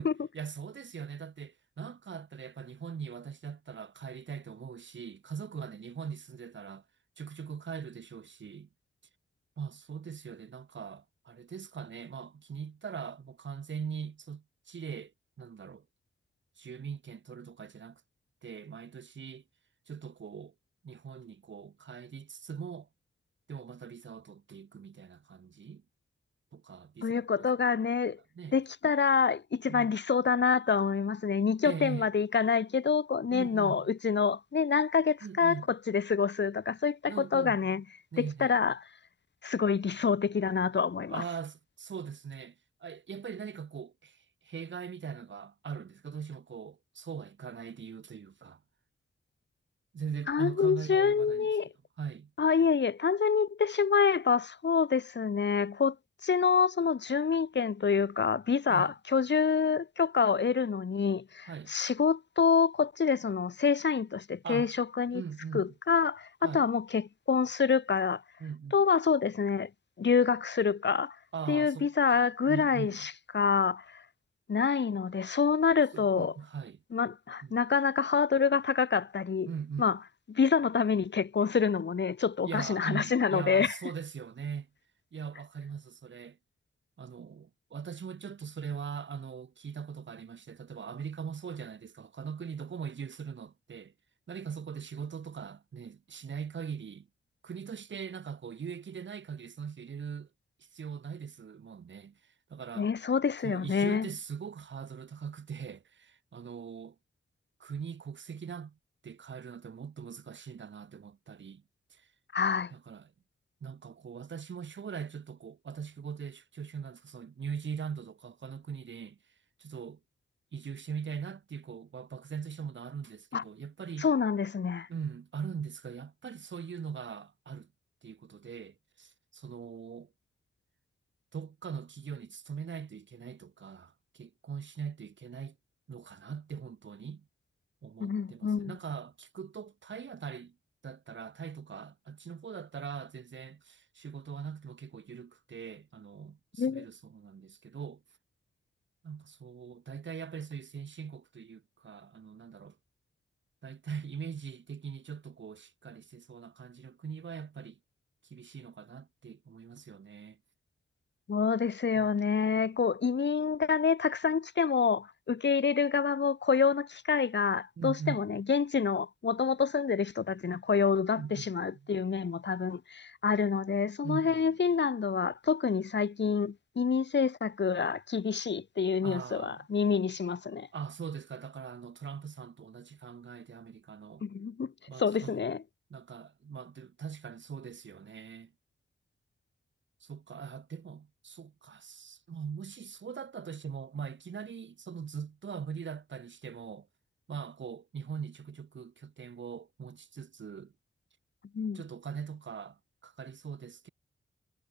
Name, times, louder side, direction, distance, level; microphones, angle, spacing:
voice 1, 0.0-6.8 7.2-8.7 9.6-15.1 15.4-15.8 16.6-18.0 18.4-19.4 19.9-20.5 20.8-22.9 23.5-25.8 26.5-27.5 28.3-28.5 29.7-30.0 31.6-32.1 33.3-33.8 35.2-35.7 37.1-37.8 38.1-38.6 41.1-42.5 42.8-48.6 49.9-51.5 52.0-52.3 58.7-58.9 61.4-61.7 64.4-64.7 65.1-65.7 66.4-66.7 68.4-68.7 71.3-73.1 75.9-76.8 77.4-77.6 79.4-79.9 82.4-84.7 85.1-86.4 87.0-93.9 94.3-97.1 97.4-100.3 100.6-102.2 102.5-102.9 103.4-106.9 107.6-108.8 109.0-111.6 111.9-112.1 112.7-113.1 113.6-119.2 119.6-120.0 120.5-124.1 124.9-127.7 128.0-130.1 131.3-135.6 135.9-137.3 137.8-140.5 140.8-148.0 149.0-152.7 153.6-157.8 158.3-160.4 161.9-162.1 162.5-162.6 167.8-168.3 171.1-171.9 174.0-174.5 179.0-179.7 180.7-184.2 184.9-185.3 185.9-188.5 190.0-196.9 197.3-200.7 201.7-203.9, right 7 dB, 75° right, 2.8 m, -41 dB
voice 2, 27.0-28.2 28.5-37.8 38.2-38.7 39.4-41.2 50.3-51.7 52.4-55.9 56.2-65.2 65.5-68.2 68.7-69.7 70.0-71.2 71.5-74.0 74.5-76.3 76.9-79.5 79.8-80.0 80.3-83.7 102.8-104.1 112.3-112.7 123.3-123.4 124.0-124.9 138.0-138.7 146.6-146.8 161.3-180.7 184.2-184.7 185.0-185.6 201.5-201.8, left 6 dB, 65° left, 3.0 m, -27 dB
cardioid pair, 55°, 19 cm